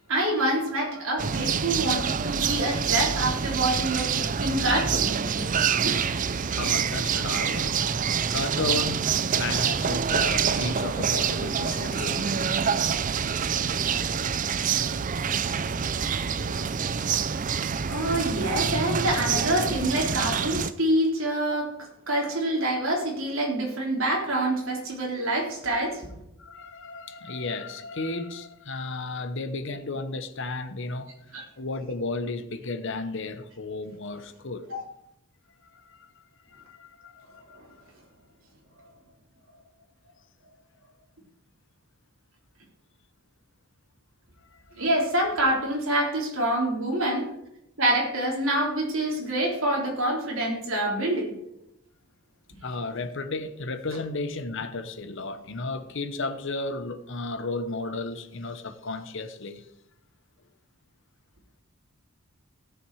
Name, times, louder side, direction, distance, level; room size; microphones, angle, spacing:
voice 1, 0.1-5.9 17.9-21.7 22.1-26.1 31.3-31.4 34.7-34.8 44.8-47.3 47.8-51.3, right 1 dB, 65° right, 3.6 m, -26 dB
sound 1, 1.2-20.7, right 7 dB, 35° right, 0.5 m, -26 dB
voice 2, 6.6-7.8 8.3-12.3 26.4-31.1 31.6-34.7 35.7-36.1 36.5-37.2 37.5-37.6 44.8-44.9 52.6-59.6, left 3 dB, 60° left, 1.0 m, -33 dB
17.0 x 6.3 x 4.8 m
head